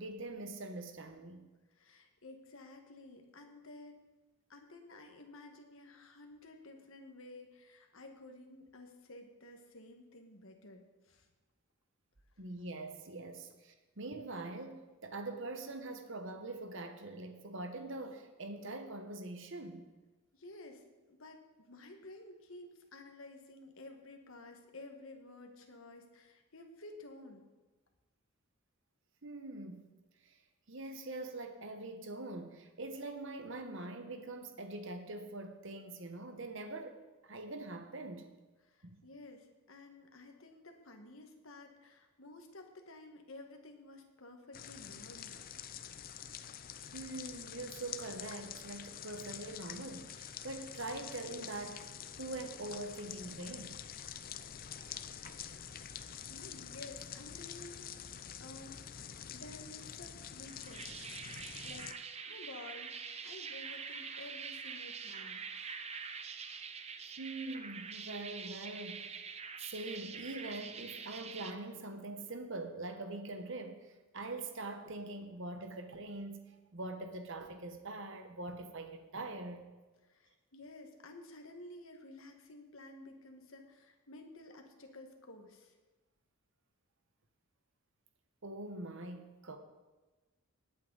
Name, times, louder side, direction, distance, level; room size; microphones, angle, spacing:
voice 1, 0.0-1.5 12.4-19.9 29.2-29.9 30.2-30.4 30.7-37.0 37.2-38.3 38.8-39.0 46.9-51.8 52.2-53.8 54.8-55.5 62.3-62.4 67.2-69.1 69.6-79.6 88.4-89.6, right 2 dB, 60° right, 1.2 m, -43 dB
voice 2, 1.7-4.0 4.5-11.3 20.3-20.8 21.1-27.4 38.6-45.4 55.4-55.6 56.3-58.0 58.4-58.9 59.3-60.9 61.6-61.9 62.2-62.9 63.2-65.8 80.1-85.7, left 2 dB, 70° left, 1.6 m, -53 dB
sound 1, 44.5-61.9, left 9 dB, 40° left, 0.5 m, -47 dB
sound 2, 60.5-71.5, right 6 dB, 30° right, 0.6 m, -45 dB
18.5 x 8.6 x 4.1 m
head